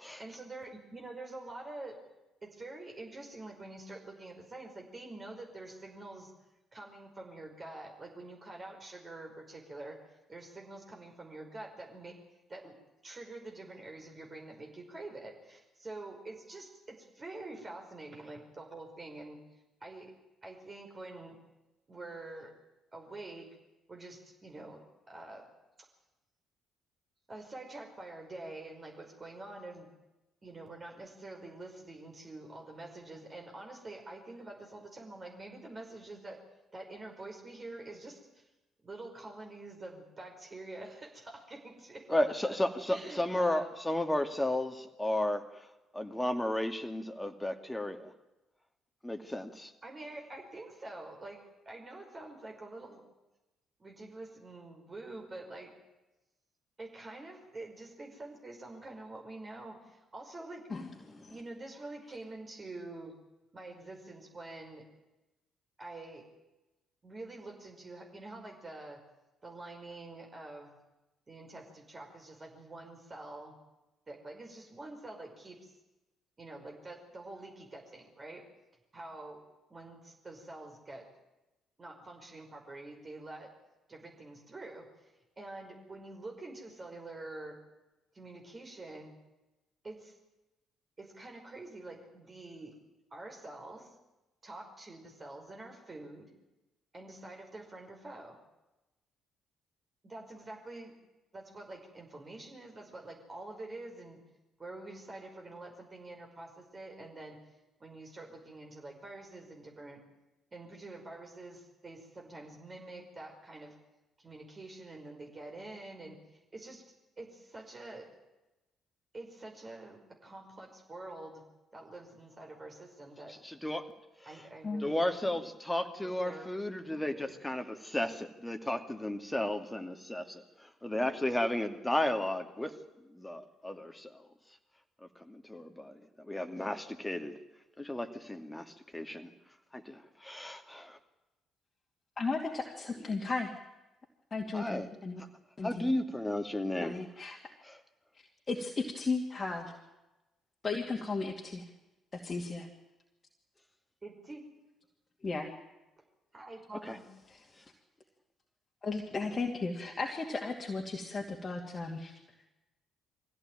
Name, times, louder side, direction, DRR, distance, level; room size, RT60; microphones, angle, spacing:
voice 1, 0.0-2.0 2.4-6.3 6.7-10.0 10.3-12.1 12.5-12.7 13.0-19.4 19.8-20.1 20.4-21.4 21.9-22.5 22.9-23.5 23.9-25.4 27.3-29.9 30.4-36.4 36.7-38.4 38.8-42.2 42.4-42.6 42.9-43.7 49.8-51.4 51.7-53.0 53.8-55.7 56.8-60.6 61.3-63.1 63.5-64.8 65.8-66.2 67.0-69.0 69.4-70.7 71.3-73.5 74.1-75.7 76.4-78.4 78.9-79.4 79.7-81.1 81.8-83.5 83.9-85.1 85.4-87.6 88.1-89.1 89.8-90.2 91.0-92.7 93.1-93.9 94.4-96.3 96.9-98.4 100.0-100.9 101.3-104.2 104.6-107.4 107.8-110.0 110.5-113.7 114.2-116.2 116.5-116.8 117.2-118.1 119.1-121.4 121.7-123.3 124.3-125.4 126.0-126.5 126.9-127.4 154.0-154.4 156.3-157.1, right 2 dB, 30° right, 1 dB, 5.4 m, -46 dB
voice 2, 42.1-45.6 45.9-48.1 49.0-49.7 123.3-123.9 124.8-132.7 133.1-134.2 135.2-137.4 137.8-139.3 139.7-141.0 144.5-144.9 145.2-145.3 145.6-147.0 147.6-147.8 156.7-157.0, left 1 dB, 10° left, 6 dB, 2.5 m, -34 dB
voice 3, 60.7-61.3 124.6-124.9 142.2-143.6 144.3-145.2 145.6-145.9 146.8-147.4 148.5-149.8 150.6-151.6 152.1-152.7 155.2-155.5 158.8-162.1, left 3 dB, 30° left, 1 dB, 2.6 m, -35 dB
23.5 x 16.0 x 9.2 m, 1.0 s
figure-of-eight pair, 45°, 0 cm